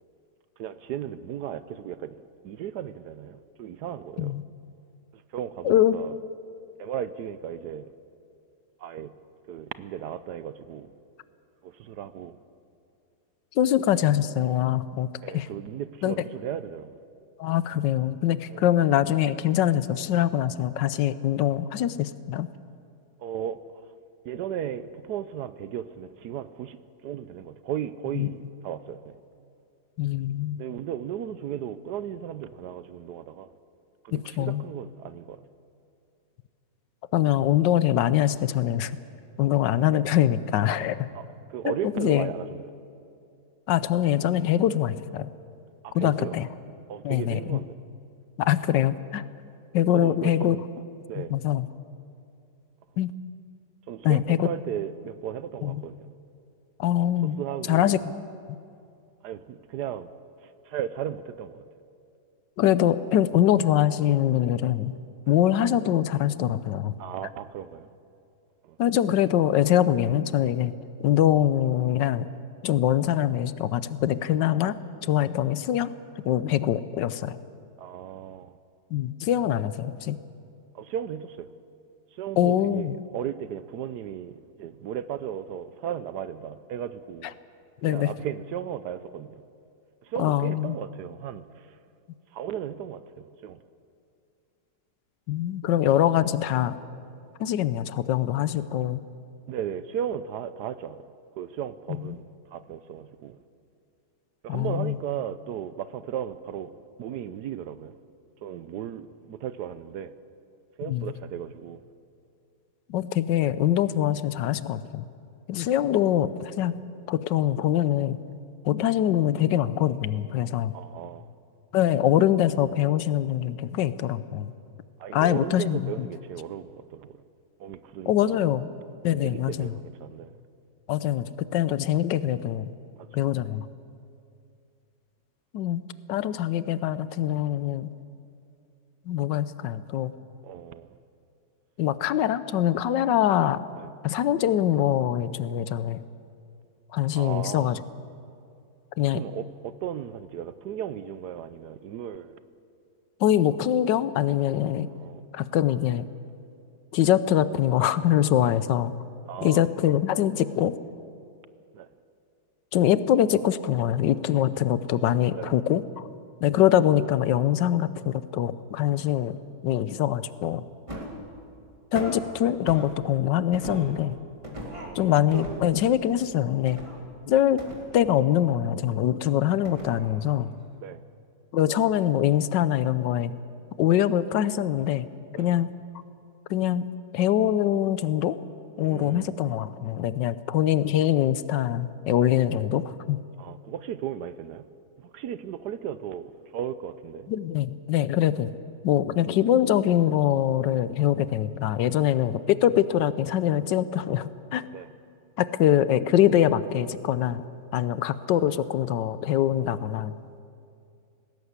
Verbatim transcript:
그냥 지냈는데 뭔가 계속 약간 이질감이 든잖아요. 좀 이상한 거예요. 그래서 병원 응. 가보니까 엠알아이 찍으니까 이제 아예 그 인대 나갔다 해가지고 그거 수술하고 수술까지 하셨어요. 와, 네, 어떡해. 그 인대 피가 근데, 수술해야 되더라고요. 아, 그래요. 근데 그러면 나중에 괜찮으셔서 수술하고 나서 다시 운동하실 수 있었나요? 어 예전에 퍼포먼스가 한 백이었으면 지금 한 구십 정도 되는 것 같아요. 거의 거의 음. 다 왔어요. 네. 음, 네, 운동 운동선수 중에도 끊어지는 사람들 많아가지고 운동하다가 그렇게 그쵸. 심각한 건 아닌 것 같아요. 그러면 운동을 되게 많이 하실 때 저는 운동을 안 하는 편이니까. 아, 그 어릴 때도 많이 혹시, 안 하셨나요? 아, 저는 예전에 배구 좋아했어요. 아, 고등학교 배구요? 때. 어, 되게 네네. 생소한데. 아, 그래요? 저는 배구, 그 중, 배구, 네, 그래서, 음, 전 네, 중학교 배구, 생활 때 몇 번 해봤던 것 음, 같거든요. 어, 잘하시, 토스하고 아니 그- 그냥 잘 잘은 못했던 것 같아요. 그래도 운동 좋아하시는 분들은 뭘 하셔도 잘하시더라고요. 아, 아 그런가요? 근데 좀 그래도 예, 제가 보기에는 저는 이게 운동이랑 좀 먼 사람이어가지고 근데 그나마 좋아했던 게 수영 그리고 배구였어요. 아, 음. 수영은 안 하세요 혹시? 아, 수영도 했었어요. 수영도 되게 오, 어릴 때 그냥 부모님이 이제 물에 빠져서 살아는 남아야 된다 해가지고 그냥 네네. 앞에 있는 수영학원 다녔었거든요. 수영도 꽤 했던 것 어, 같아요. 한 사, 오 년은 했던 것 같아요. 수영도. 음, 그럼 여러 가지 다 하시겠네요. 접영도 하시고. 네네, 수영은 다 다 할 줄 알아요. 그 수영법은 음, 다 배웠어가지고 한 번 어, 하니까 또 막상 들어가면 바로 몸이 움직이더라고요. 저는 뭘 못할 줄 알았는데 생각보다 음. 잘 돼가지고. 어, 되게 운동 좋아하시면 잘하실 것 같아요. 수영도 사실 보통 보면은 못 하시는 분들 되게 많거든요. 그래서 아, 네, 어른 돼서 배우시는 분들도 꽤 있더라고요. 아 이게 아예 못 어른 돼서 하시는 배우는 게 제일 분들. 어려운 것 같더라고요. 몸이 어, 굳으니까. 맞아요. 네네, 아기 때는 맞아요. 괜찮은데. 맞아요, 맞아요. 그때는 또 재밌게 그래도 맞죠. 배우잖아요. 음, 다른 자기 개발 같은 경우는 뭐가 있을까요? 또, 어, 막 카메라? 저는 네. 카메라, 사진 찍는 거에 좀 예전에 관심이 아, 있어가지고, 그냥 보통 어, 어떤 사진 찍어요? 풍경 위주인가요? 아니면 인물? 거의 뭐 풍경? 아니면 어, 가끔 이게 디저트 같은 거를 좋아해서 아, 디저트 사진 찍고, 네. 좀 예쁘게 찍고 싶은 거예요. 유튜브 같은 것도 많이 네. 보고, 네, 그러다 보니까 막 영상 같은 것도 관심이 있어가지고, 편집 툴? 이런 것도 공부하긴 했었는데, 좀 많이 네, 재밌긴 했었어요. 근데 쓸 데가 없는 거예요. 제가 뭐 유튜브를 하는 것도 아니어서. 네. 그리고 처음에는 뭐 인스타나 이런 거에 올려볼까 했었는데 그냥 그냥 배우는 정도로 했었던 것 같아요. 네, 그냥 본인 개인 인스타에 올리는 정도? 아, 그거 확실히 도움이 많이 됐나요? 확실히 좀 더 퀄리티가 더 좋을 것 같은데. 네, 네, 그래도 뭐 그냥 기본적인 거를 배우게 되니까 예전에는 뭐 삐뚤삐뚤하게 사진을 찍었다면 네. 딱 그 그리드에 맞게 찍거나 아니면 각도를 조금 더 배운다거나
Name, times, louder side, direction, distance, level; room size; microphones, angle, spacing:
voice 1, 0.6-4.4 5.3-6.2 6.8-7.9 8.8-9.1 9.5-10.9 11.6-12.4 15.2-17.0 18.5-18.7 23.2-23.6 24.2-29.2 30.6-33.5 34.0-35.4 40.7-40.9 41.1-42.7 45.8-46.4 46.9-47.8 49.9-50.6 51.1-51.4 53.9-56.1 57.2-58.0 59.2-60.1 60.7-61.6 65.3-65.4 67.0-67.9 68.6-68.8 77.8-78.6 80.7-81.5 82.1-82.9 83.1-87.3 87.8-89.4 90.0-91.7 92.3-93.6 99.5-101.0 101.4-102.2 102.5-103.4 104.4-106.7 107.0-108.0 108.4-110.1 110.8-111.8 116.7-116.8 120.7-121.3 125.0-127.2 127.6-128.4 129.1-130.4 133.0-133.2 140.4-141.0 143.7-143.9 147.1-147.8 149.0-152.3 154.9-155.2 158.4-158.5 159.2-159.7 161.7-161.9 165.3-165.5 170.9-171.1 174.6-175.3 180.8-181.0 185.3-185.5 188.8-189.3 193.4-194.7 195.0-197.3 204.7-204.9 208.2-208.5, right 10 dB, 70° right, 1.2 m, -36 dB
voice 2, 5.6-6.0 13.6-15.5 16.0-16.1 17.4-22.5 28.1-28.3 30.0-30.6 34.4-34.6 37.1-38.9 39.4-41.1 41.6-42.3 43.7-45.3 45.9-46.5 47.0-47.6 48.4-49.2 49.7-50.6 51.2-51.7 53.0-53.1 54.0-54.5 55.6-55.8 56.8-57.4 57.7-58.0 62.6-64.9 65.3-66.9 68.8-70.7 71.0-72.3 72.6-74.7 75.0-75.9 76.2-77.4 78.9-80.2 82.4-83.0 87.8-88.1 90.2-90.8 95.3-96.8 97.4-99.0 102.0-102.2 104.5-105.0 110.9-111.1 112.9-115.1 115.5-116.8 117.1-118.2 118.6-120.7 121.7-124.5 125.1-126.1 128.1-128.7 129.0-129.7 130.9-132.7 133.1-133.7 135.5-135.8 136.1-137.9 139.1-140.1 141.8-143.6 144.0-146.0 146.9-147.8 149.0-149.2 153.2-154.9 155.3-156.0 156.9-158.9 159.4-160.8 162.7-166.0 166.4-169.4 169.6-170.6 171.9-174.1 174.9-176.8 177.3-177.6 177.9-180.5 181.5-183.3 183.8-185.1 185.3-185.7 186.5-186.8 187.1-188.4 188.8-193.2 197.3-198.5 198.8-204.6 205.4-207.4 207.7-210.1, left 11 dB, 85° left, 1.4 m, -23 dB
sound 1, 170.9-171.2 171.9-172.2 172.7-172.9 173.5-174.0 174.4-174.9 175.3-175.7 176.7-177.0 177.6-178.4 179.6-180.1 180.5-180.6, equal, 20° right, 2.3 m, -37 dB
19.5 x 17.0 x 8.1 m
omnidirectional pair, 1.9 m